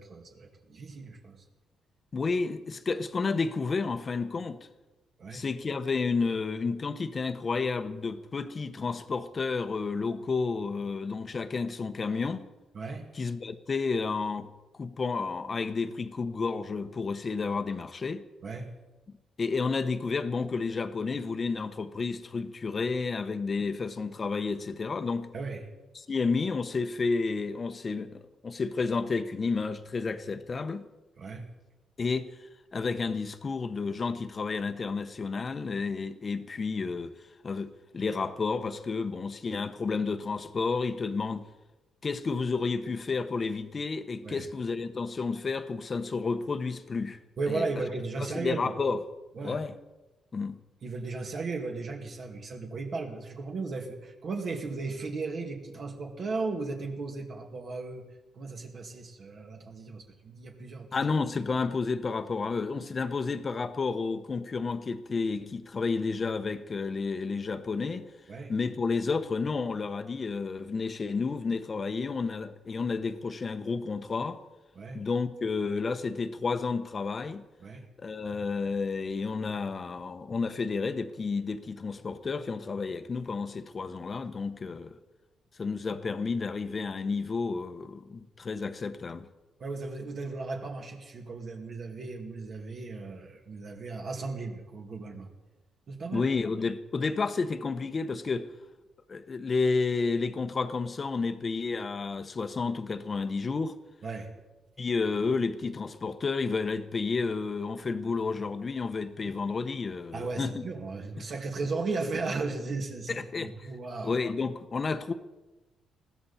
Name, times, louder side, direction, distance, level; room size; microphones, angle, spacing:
voice 1, 0.0-1.4 5.2-5.4 12.7-13.1 18.4-18.7 25.3-25.7 31.2-31.4 44.2-44.5 47.4-48.7 49.4-49.6 50.8-58.0 58.3-61.0 68.3-68.5 74.7-75.0 77.6-77.9 89.6-95.3 95.9-96.3 104.0-104.3 110.1-114.2, right 3 dB, 50° right, 2.4 m, -36 dB
voice 2, 2.1-4.6 5.3-12.4 13.1-14.5 14.7-18.2 19.4-25.3 25.9-30.9 32.0-32.3 32.7-37.1 37.4-41.5 42.0-47.2 47.5-47.7 48.2-49.0 49.4-49.7 50.3-50.6 60.9-68.1 68.5-74.4 74.9-77.5 78.0-84.9 85.6-89.3 96.1-98.5 99.1-103.7 104.8-110.6 111.2-111.3 113.1-113.7 114.0-115.1, left 4 dB, 35° left, 1.1 m, -31 dB
20.5 x 15.5 x 4.3 m
cardioid pair, 105°, 0 cm